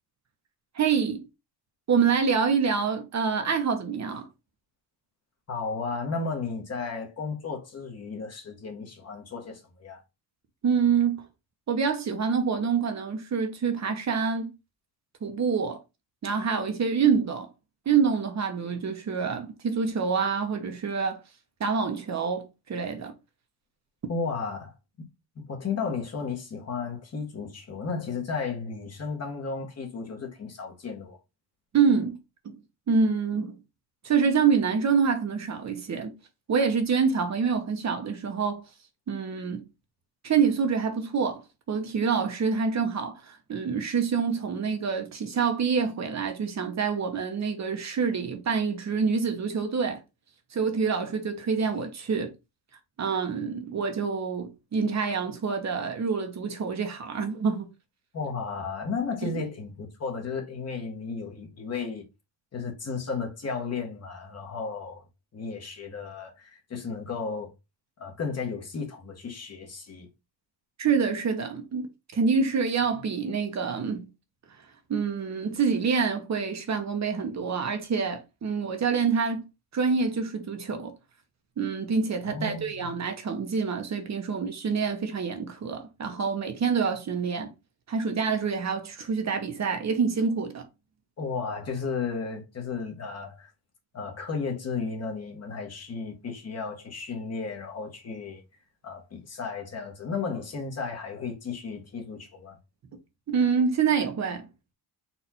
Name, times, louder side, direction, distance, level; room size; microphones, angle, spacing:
voice 1, 0.7-1.3 1.9-4.3 10.6-11.2 11.7-14.5 15.2-15.8 16.2-17.5 17.9-21.2 21.6-23.1 31.7-32.2 32.9-33.5 34.0-36.1 36.5-38.6 39.1-39.7 40.2-41.4 41.7-50.0 50.5-52.3 53.0-57.7 70.8-71.9 72.1-74.1 74.9-79.4 79.7-80.9 81.6-87.5 87.9-90.6 103.3-104.5, right 5 dB, 40° right, 0.8 m, -26 dB
voice 2, 5.5-10.0 24.1-25.1 25.4-31.2 58.1-62.0 62.5-65.0 65.3-67.5 68.0-70.1 72.9-73.0 82.3-82.9 91.2-93.5 93.9-98.4 98.8-102.6, left 5 dB, 35° left, 1.2 m, -34 dB
4.2 x 2.4 x 4.1 m
cardioid pair, 140°, 42 cm